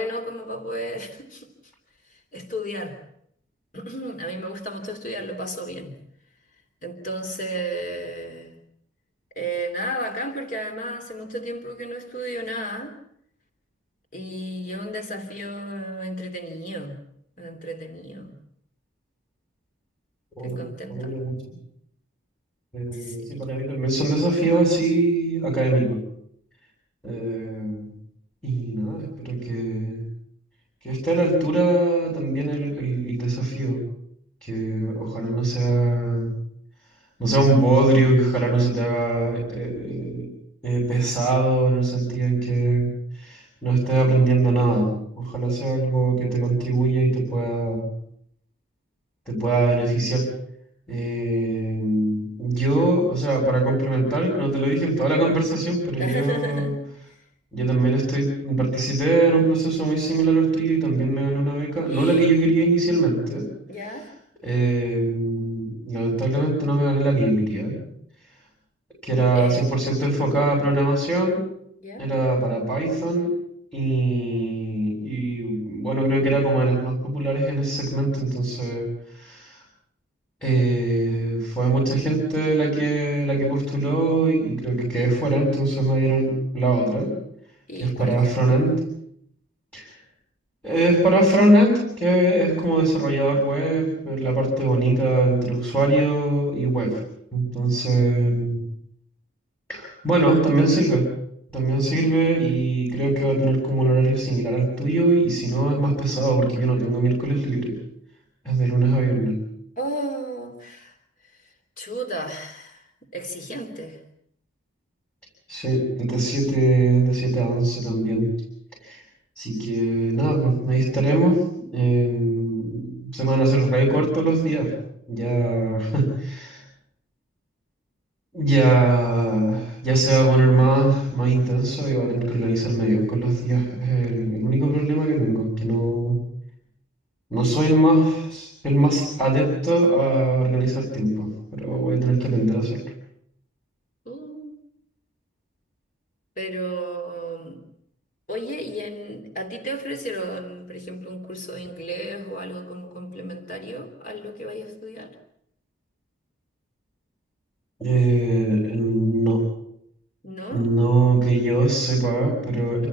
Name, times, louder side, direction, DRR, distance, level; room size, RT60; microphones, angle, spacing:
voice 1, 0.0-1.5 2.1-3.0 3.7-6.0 6.8-8.5 9.3-12.9 14.1-17.0 17.4-18.3 20.4-21.1 22.9-23.6 56.0-56.8 61.9-62.2 63.7-64.1 69.3-69.7 71.8-72.1 87.7-88.6 109.8-110.9 111.8-112.8 113.1-114.0 144.0-144.6 146.4-147.6 148.3-155.1 160.2-160.7, right 1 dB, 40° left, 5 dB, 3.2 m, -33 dB
voice 2, 20.9-21.4 22.7-26.0 27.0-27.9 28.4-30.1 30.8-33.8 34.5-36.3 37.2-40.3 40.6-42.9 43.2-47.9 49.3-50.3 50.9-56.7 57.5-63.5 64.4-67.8 69.0-71.4 72.0-73.4 73.7-78.9 79.2-79.5 80.4-87.1 87.8-88.9 89.7-89.9 90.6-97.0 97.3-98.6 99.7-101.1 101.5-107.8 108.4-109.4 115.5-118.3 118.9-119.0 119.4-121.4 121.7-124.7 125.1-126.6 128.3-136.2 137.3-142.8 157.8-159.5 160.5-162.9, right 2 dB, 10° left, -2 dB, 7.6 m, -22 dB
30.0 x 14.0 x 8.7 m, 0.71 s
head